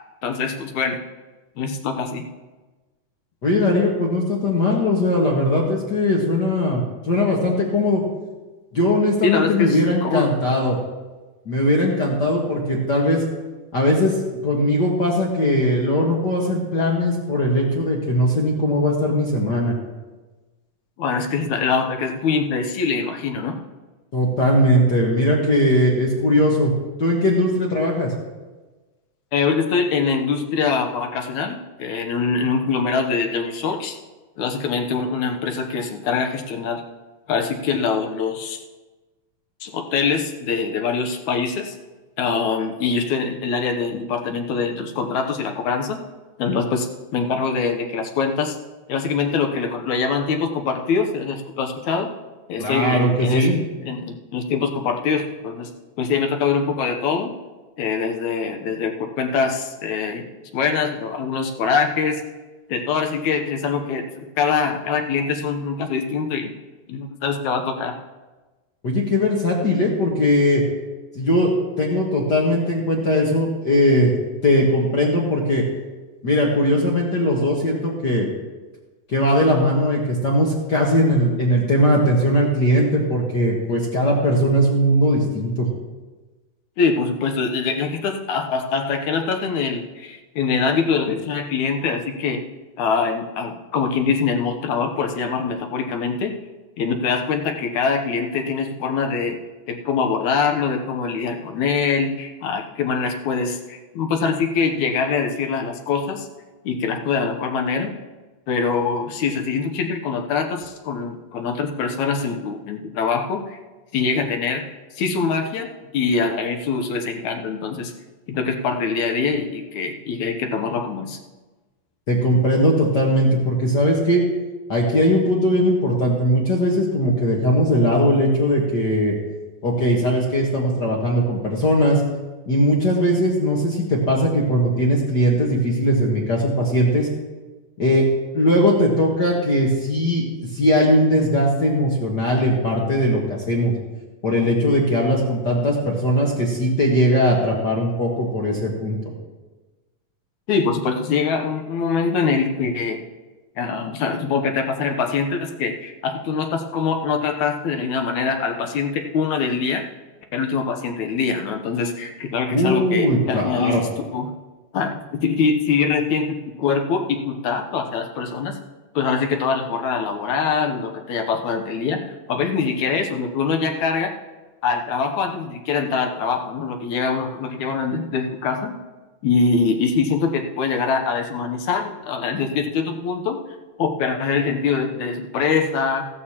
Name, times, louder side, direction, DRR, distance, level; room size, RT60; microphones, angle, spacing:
voice 1, 0.2-1.0 1.6-2.3 9.2-10.3 21.0-23.6 29.3-34.0 34.4-36.8 37.3-38.6 39.6-41.8 42.2-46.0 46.4-48.6 48.9-52.1 52.5-53.6 53.9-55.7 56.0-57.4 57.8-62.2 62.7-66.5 66.9-67.9 86.8-92.4 92.8-96.3 96.8-99.4 99.7-106.3 106.6-107.9 108.5-113.6 113.9-117.9 118.3-121.2 150.5-153.0 153.6-159.9 160.3-164.3 164.7-168.6 169.0-174.1 174.6-178.8 179.2-183.4 183.8-186.1, left 5 dB, 70° left, 4 dB, 2.0 m, -23 dB
voice 2, 3.4-8.0 8.7-10.8 11.4-13.2 13.7-19.7 24.1-26.7 27.0-28.1 52.6-53.6 68.8-70.6 71.1-71.5 71.8-74.1 74.4-75.6 76.2-78.3 79.1-85.7 122.1-124.2 124.7-129.1 129.6-132.0 132.5-137.1 137.8-138.0 138.3-140.3 140.5-143.7 144.2-149.0 162.5-163.8, equal, 50° left, -2 dB, 1.3 m, -19 dB
15.5 x 13.0 x 2.9 m, 1.2 s
omnidirectional pair, 3.8 m